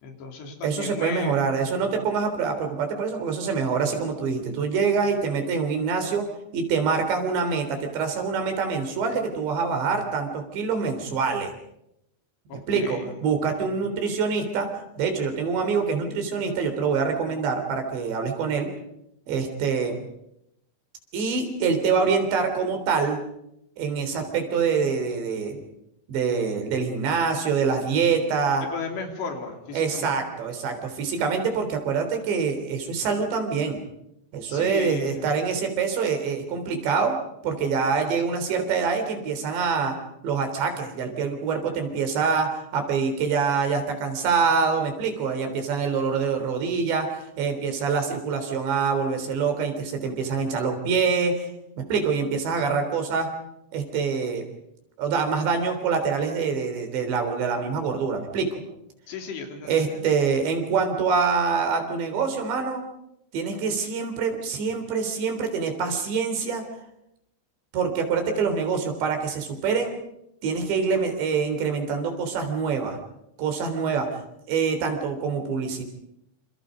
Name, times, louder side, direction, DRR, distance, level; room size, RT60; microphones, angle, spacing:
voice 1, 0.0-1.4 12.5-13.1 28.7-30.1 34.5-35.3 59.1-60.0, left 5 dB, 80° left, 4 dB, 5.6 m, -35 dB
voice 2, 0.6-6.3 6.5-11.5 12.7-14.7 15.0-18.7 19.3-20.0 21.1-23.2 23.8-25.6 26.1-28.6 29.7-33.8 34.3-37.1 37.4-40.0 40.2-51.5 51.8-53.3 53.7-54.5 55.0-58.6 59.7-62.8 63.3-66.6 67.7-69.9 70.4-73.0 73.4-74.2 74.5-75.8, right 5 dB, 90° right, 6 dB, 5.9 m, -25 dB
28.0 x 27.5 x 5.3 m, 0.80 s
omnidirectional pair, 4.9 m